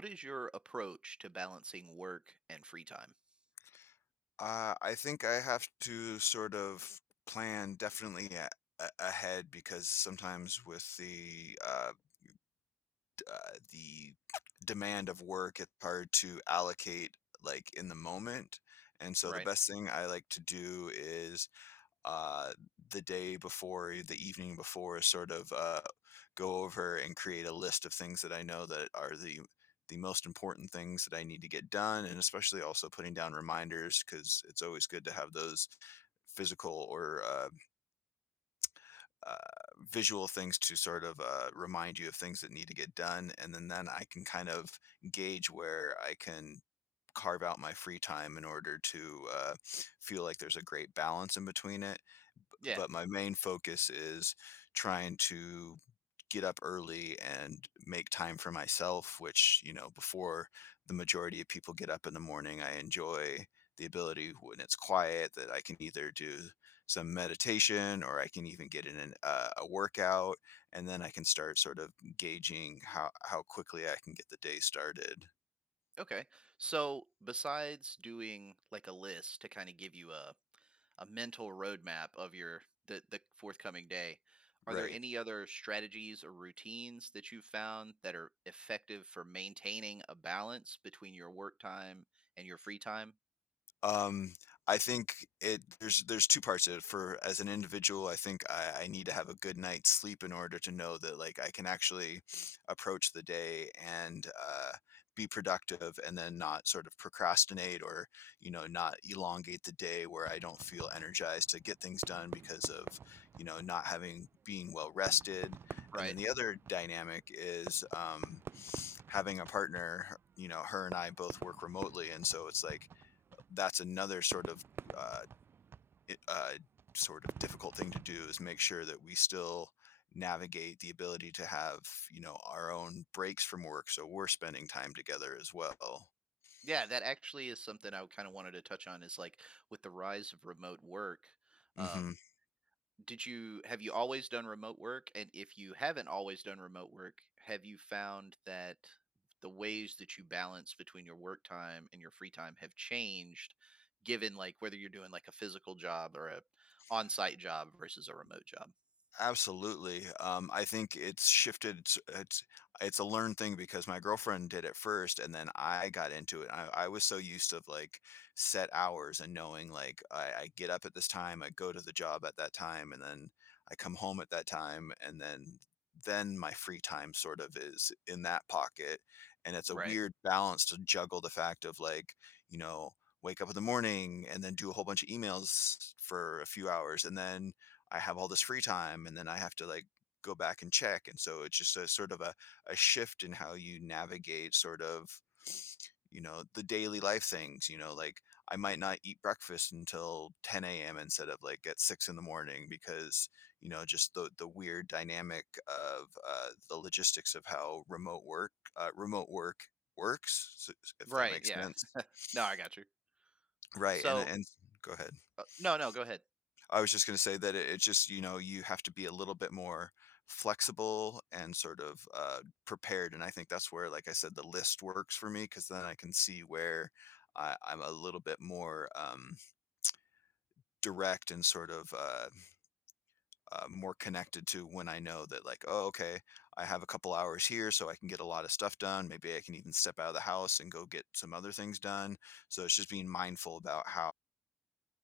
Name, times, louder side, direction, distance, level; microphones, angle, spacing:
voice 1, 0.0-3.1 19.3-19.5 52.6-52.8 76.0-80.3 81.0-92.0 92.4-93.1 115.9-116.2 136.6-142.1 143.1-147.1 147.4-149.0 149.4-158.7 179.7-179.9 211.1-211.7 211.9-212.1 212.3-212.9 213.9-214.3 215.4-216.2, right 3 dB, 25° right, 4.5 m, -43 dB
voice 2, 4.4-7.0 7.3-8.5 8.8-11.9 13.2-17.1 17.4-22.6 22.9-29.5 29.9-37.7 38.8-46.6 47.1-52.3 52.7-55.8 56.3-57.6 57.9-63.5 63.8-75.3 84.7-85.0 93.8-122.8 123.5-125.3 126.1-126.7 126.9-136.0 136.4-136.7 141.8-142.2 159.1-175.6 176.0-182.9 183.2-189.9 190.2-208.5 208.8-209.5 210.0-211.7 212.2-212.5 213.7-214.4 214.8-215.2 215.5-215.6 216.7-229.5 229.8-230.0 230.8-232.5 233.5-244.1, left 9 dB, 85° left, 0.6 m, -39 dB
Fireworks, 110.2-129.0, right 7 dB, 65° right, 2.1 m, -50 dB
wide cardioid pair, 120°, 4 cm